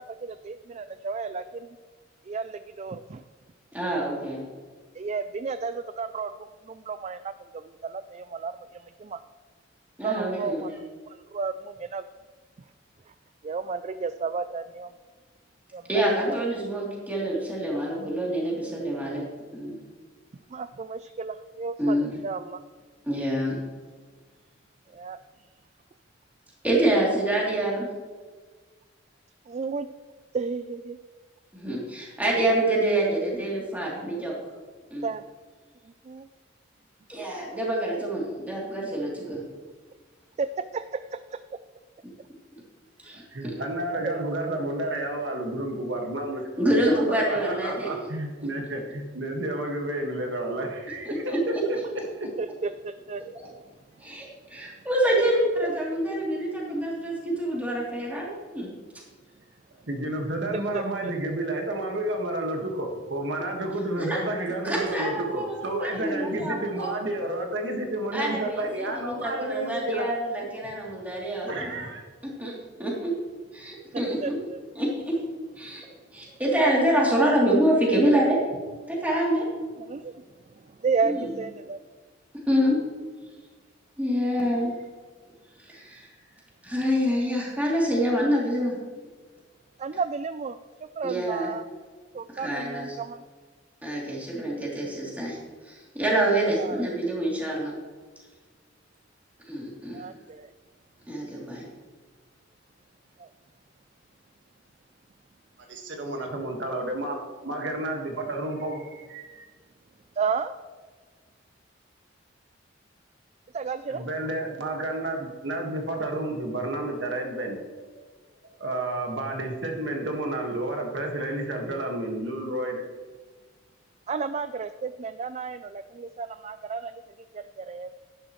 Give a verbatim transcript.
كده باسمنا شويه لكن هي اللي كده اه اوكي هي بنيه ده تكون روح نوم لو ما هناك قبل ثلاثة يوم ولا أربعة يوم الجمعة اه اوكي نوم هناك يوم نرجع السبت ثاني يوم يا كنت الأسبوع كله بسلم على كلهم هنا بسلم عليه ما في مشكلة يوصل إن شاء الله يا إيه يا سيدي يا نقول أدي أنا تدري تدري فات بيجو يا ده بقى تمام ده كرسي لا تقول أنا أنا bukan muda ya malu guru kubar malu guru kubar nanti nanti apa gue ini lihat orang masa jadi perasaan muda jadi cakap das gitu dua orang peran Kalau sudah mana main game bila itu malu juga mana lutu kok oh mana tu kudu berapa ni kan lutu kok so itu kan kisi di mana dia orang lagi kisi di mana dia lagi anu cakap das dia lagi nana muda dia Itu ada rasola dan dua fikir bila deh, terkalang deh. Iya gitu ya. Ya, ay ay ay, karena senyum anda bilang. Anda bilang mu, syukur Allah. Karena, oke syukur kita selesai. Ya lah boleh, anda bilang insyaallah. Oke, bye. Sedang mana tu pun kalau dia mak magerna di pada rumput. Ah? Kita ganti lah. Bende magerna nas di pada rumput karena mencari bende. Bade statement tu mana luar presiden ini sabda min lulroid. Ana mager statement ana ini, lakin lusa ana mager ana ni sedikit jar-jar.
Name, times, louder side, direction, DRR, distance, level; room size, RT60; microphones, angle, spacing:
voice 1, 0.0-1.8 2.3-3.2 4.9-9.2 10.0-10.8 11.1-12.0 13.1-13.2 13.4-14.9 15.7-15.9 16.3-16.5 20.5-22.6 24.9-25.2 29.5-29.9 30.3-31.0 35.0-35.2 35.8-36.3 40.4-41.0 41.3-41.4 43.4-44.2 52.4-53.2 55.0-55.3 55.6-55.8 60.7-61.1 74.2-74.6 79.8-80.2 80.5-81.8 89.8-90.6 91.0-91.7 92.1-93.2 96.4-96.9 99.9-100.5 103.2-103.3 110.2-110.6 113.5-114.1 124.1-126.9 127.3-127.9, right 5 dB, 35° right, 11 dB, 0.3 m, -33 dB
voice 2, 3.7-4.5 10.0-10.7 15.9-19.3 19.5-19.7 21.8-22.2 23.0-23.6 26.6-27.9 31.5-34.3 34.9-35.1 37.1-39.4 43.0-43.5 46.6-48.0 51.0-51.4 53.3-53.5 54.0-58.7 64.0-64.2 64.6-66.9 68.1-71.8 72.4-72.5 72.8-73.1 73.5-74.4 74.7-75.1 75.6-75.8 76.1-78.4 78.9-79.4 81.0-81.3 82.5-82.8 84.0-84.7 85.6-86.1 86.6-88.7 91.0-91.5 92.3-92.9 93.8-95.4 95.6-97.7 99.5-100.0 101.1-101.6, right 1 dB, 10° right, -5 dB, 3.0 m, -26 dB
voice 3, 43.3-51.4 51.7-51.8 52.1-52.3 59.9-70.1 71.3-72.0 105.7-109.5 113.9-118.1 118.6-122.9, right 1 dB, 65° right, 1 dB, 1.7 m, -31 dB
11.5 x 11.0 x 3.1 m, 1.4 s
head